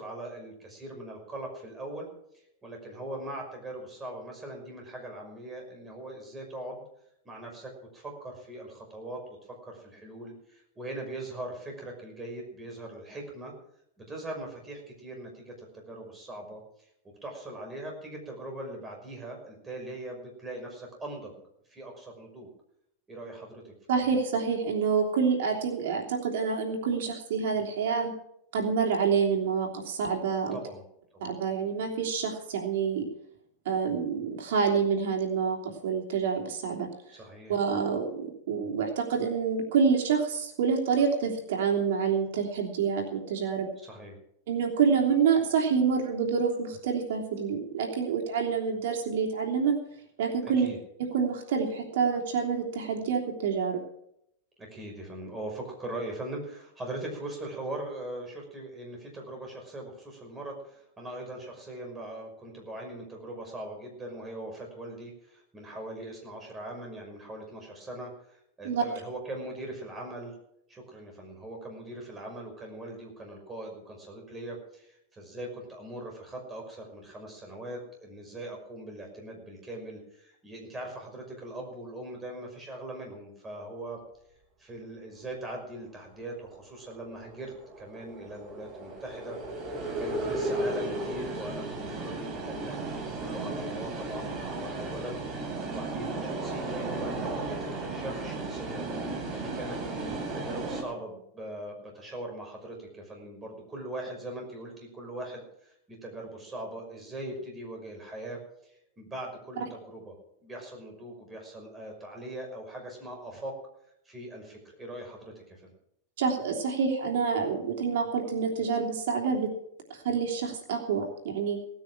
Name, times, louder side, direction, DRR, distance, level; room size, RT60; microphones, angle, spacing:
voice 1, 0.0-2.1 2.6-6.8 7.2-9.2 9.6-13.5 14.0-16.6 17.2-21.4 21.7-22.5 23.1-23.7 24.0-24.1 27.5-27.6 30.5-30.8 31.1-31.3 37.1-37.6 43.8-44.2 50.4-50.8 54.6-70.3 70.7-84.0 84.6-89.4 90.0-95.2 95.7-98.9 99.3-110.2 110.4-113.5 114.1-115.7, right 1 dB, 15° right, 2 dB, 5.7 m, -41 dB
voice 2, 23.9-28.1 28.5-30.6 31.2-33.1 33.6-36.9 37.5-43.7 44.5-49.8 50.2-50.7 51.1-53.8 68.6-68.8 116.2-119.5 120.0-121.6, right 6 dB, 80° right, 1 dB, 3.2 m, -27 dB
sound 1, 86.7-100.8, right 2 dB, 40° right, 5.7 m, -35 dB
18.5 x 9.6 x 6.2 m, 0.74 s
supercardioid pair, 145°, 0 cm